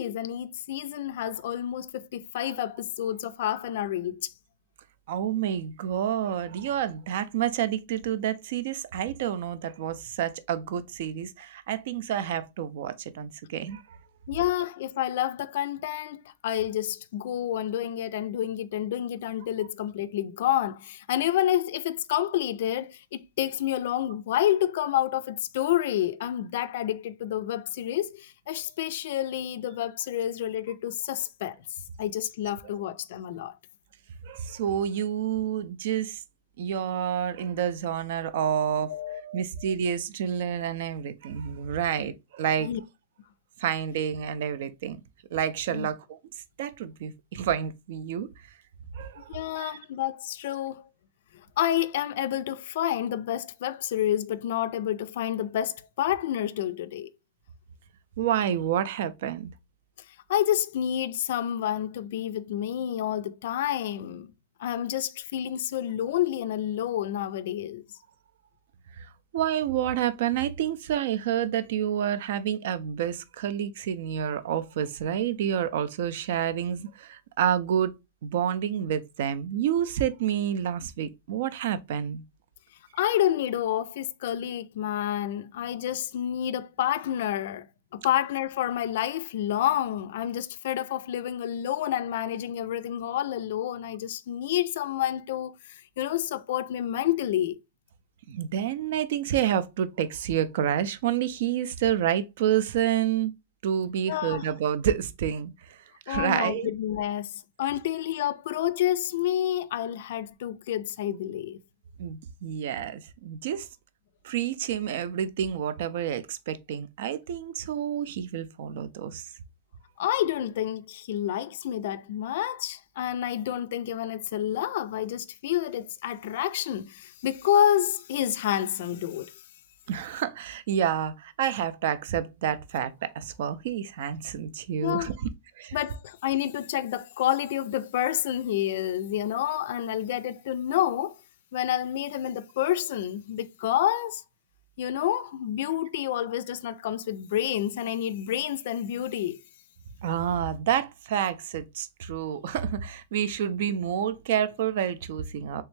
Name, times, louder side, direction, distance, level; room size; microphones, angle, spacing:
voice 1, 0.0-4.3 14.3-31.6 32.0-33.6 38.9-39.2 39.6-39.8 42.0-42.1 42.6-42.8 45.7-45.9 49.3-50.9 51.6-57.1 60.3-64.3 64.6-67.8 83.0-87.7 87.9-97.6 104.1-104.4 106.1-111.6 120.0-129.3 134.8-135.1 135.7-141.2 141.5-144.2 144.8-149.4, left 11 dB, 60° left, 0.3 m, -29 dB
voice 2, 5.1-13.8 34.2-36.2 36.6-38.9 39.2-42.7 43.6-45.0 45.3-46.0 46.6-48.3 48.9-49.8 58.2-59.5 69.0-69.1 69.3-77.9 78.2-82.2 98.3-103.3 103.6-105.8 106.1-106.7 112.0-113.7 114.2-119.2 129.9-135.3 135.6-135.8 150.0-155.6, right 9 dB, 55° right, 0.4 m, -29 dB
3.3 x 3.1 x 3.1 m
supercardioid pair, 170°, 0 cm